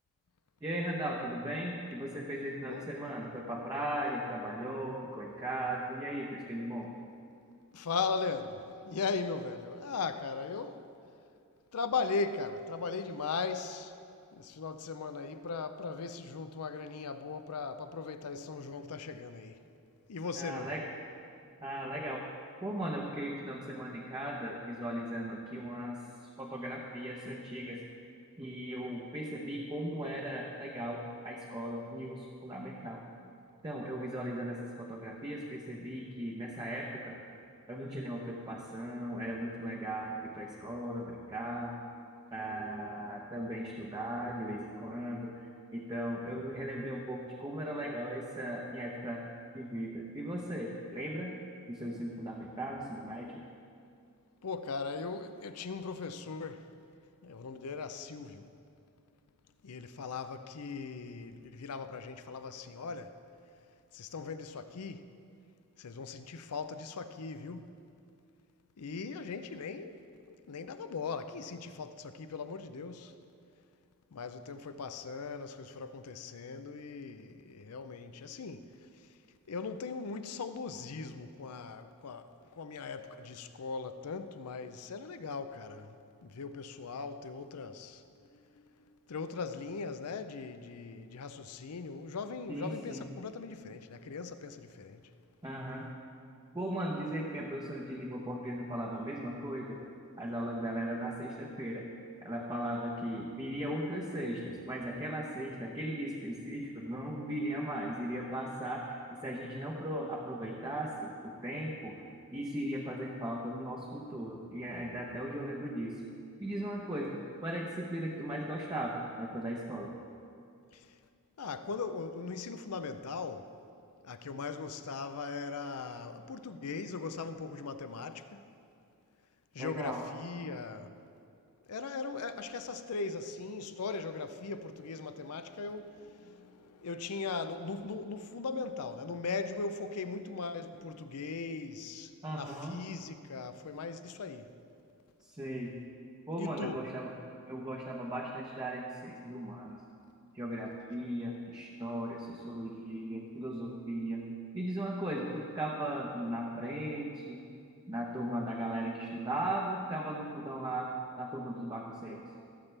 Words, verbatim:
E aí, Randall, tudo bem? O que você fez esse final de semana? Foi pra praia, trabalhou, ficou em casa. E aí, fez que de bom? Fala, Leandro. E aí, meu velho? Ah, cara, eu trabalhei, cara. Trabalhei demais esse final de semana aí pra, pra ver se junta uma graninha boa pra, pra aproveitar esse São João que tá chegando aí. E você, Ah, velho? le... ah, legal. Pô, mano, eu fiquei o final de semana em casa visualizando aqui umas fotografias antigas e eu percebi como era legal a escola e o uso fundamental. Então, eu visualizando essas fotografias, percebi que nessa época eu não tinha nenhuma preocupação, era muito legal ir para a escola, brincar, ah, também estudar de vez em quando. Então, eu relembrei um pouco de como era legal essa minha época de vida. E você, lembra do seu ensino fundamental, ensino médio? Pô, cara, eu, eu tinha um professor, é, o nome dele era Silvio, e ele falava que, ele virava pra gente e falava assim, olha, vocês estão vendo isso aqui? Vocês vão sentir falta disso aqui, viu? E a gente nem, nem dava bola. Quem sentir falta disso aqui, pelo amor de Deus? Mas o tempo foi passando, as coisas foram acontecendo e realmente, assim, eu não tenho muito saudosismo com a, com a, com a minha época de escola tanto, mas era legal, cara, ver o pessoal, ter outras, ter outras linhas, né, de, de, de raciocínio. O jovem, o Sim, jovem pensa sim. completamente diferente, né? A criança pensa diferente. Aham. Pô, mano, dizer que minha professora de língua portuguesa falava a mesma coisa, as aulas dela eram na sexta-feira. Ela falava que viria outras sextas, mas aquela sexta, aquele dia específico, não viria mais, iria passar, e se a gente não pro- aproveitasse o tempo, isso iria fazer falta no nosso futuro. E ainda até hoje eu lembro disso. Me diz uma coisa, qual era a disciplina que tu mais gostava na época da escola? Ah, quando eu- no ensino fundamental, a que eu mais gostava era português, eu gostava um pouco de matemática, Legal. geografia. Era, eram, é, acho que essas três, assim, história, geografia, português e matemática, eu, eu tinha no, no- no- no fundamental, né? No médio eu foquei muito mais no português, na Aham. física, foi mais isso aí. Sei. Pô, E mano, tu? eu gostava, eu gostava bastante da área de ciências humanas. Geografia, história, sociologia, filosofia. Me diz uma coisa, tu ficava na frente, na turma da galera que estudava, ou ficava no fundão lá, na turma dos bagunceiros?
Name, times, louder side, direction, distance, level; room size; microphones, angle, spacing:
voice 1, 0.6-6.9 20.4-20.8 21.6-22.2 22.6-25.9 26.4-27.8 28.4-33.0 33.6-37.1 37.7-41.7 42.3-45.5 45.7-49.2 49.5-51.3 51.7-53.4 92.5-93.1 95.4-95.9 96.5-99.8 100.2-101.8 102.2-108.9 109.2-112.0 112.3-116.0 116.4-117.2 117.4-119.9 129.6-130.0 142.2-142.8 145.3-145.7 146.3-147.1 147.5-149.8 150.3-154.2 154.5-157.4 157.9-160.9 161.2-162.2, right 1 dB, 20° right, 0.8 m, -37 dB
voice 2, 7.7-10.9 11.7-13.9 14.3-19.6 20.1-20.8 54.4-56.7 57.2-58.5 59.6-63.1 63.9-65.1 65.8-67.7 68.8-70.0 70.3-73.1 74.1-78.7 79.5-88.0 88.3-95.1 120.7-121.0 121.4-123.5 124.0-128.4 129.5-130.9 131.7-144.5 146.4-146.8, left 4 dB, 85° left, 0.5 m, -39 dB
16.5 x 7.3 x 3.3 m
head